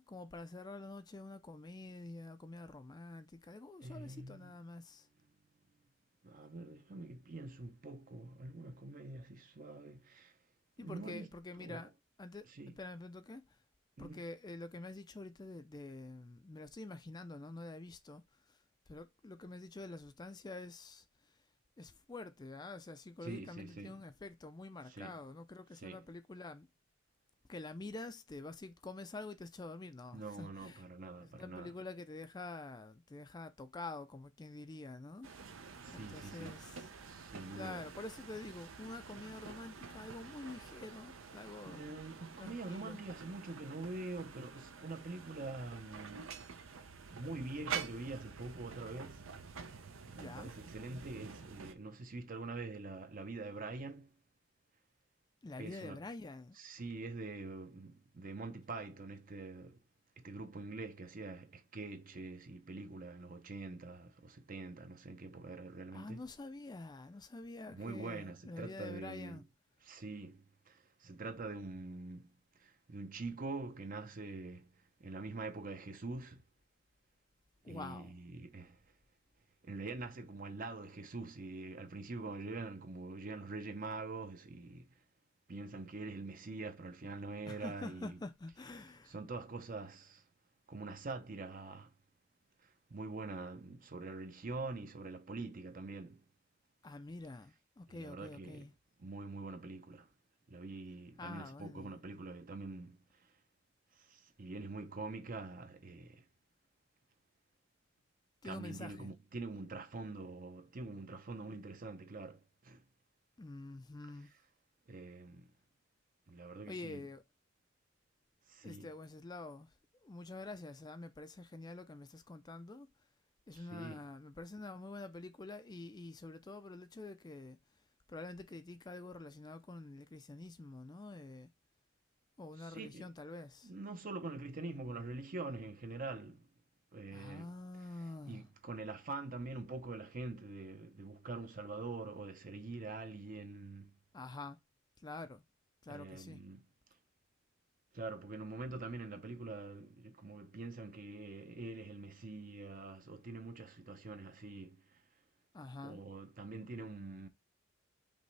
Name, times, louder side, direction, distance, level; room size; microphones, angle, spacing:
voice 1, 0.0-5.1 10.8-11.9 12.2-13.6 14.0-18.6 18.9-21.3 21.8-26.7 27.5-30.8 31.2-35.3 35.9-36.9 37.5-41.9 42.4-43.0 50.2-50.5 55.4-56.6 65.9-69.4 77.6-78.1 87.5-89.1 96.8-98.7 101.2-102.0 108.4-109.1 113.4-114.3 116.7-117.2 118.6-119.7 120.0-122.9 123.5-127.6 128.1-131.5 132.4-133.7 137.1-138.4 144.1-144.6 145.0-145.4 145.8-146.4 155.5-156.0, left 2 dB, 20° left, 0.4 m, -47 dB
voice 2, 3.8-4.5 6.2-10.4 10.8-11.3 11.6-11.8 12.5-12.7 14.0-14.2 23.2-23.9 24.9-25.1 25.8-26.0 30.1-31.7 35.8-36.6 37.0-37.9 41.6-46.3 47.1-49.3 49.7-49.8 50.1-54.1 55.6-56.0 56.6-59.8 60.2-66.3 67.7-69.4 69.8-76.4 77.7-78.8 79.6-85.0 85.5-88.2 89.1-90.2 90.7-91.9 92.6-96.2 97.9-98.7 99.0-100.1 100.5-103.3 103.9-106.2 108.4-112.8 114.9-115.5 116.3-117.0 118.5-118.9 123.5-124.0 132.6-133.1 133.6-136.5 136.9-137.5 138.3-143.9 145.9-146.6 147.9-155.0 155.8-157.3, right 3 dB, 45° right, 0.6 m, -45 dB
sound 1, 35.2-51.7, right 6 dB, 80° right, 0.7 m, -48 dB
5.3 x 3.1 x 3.2 m
head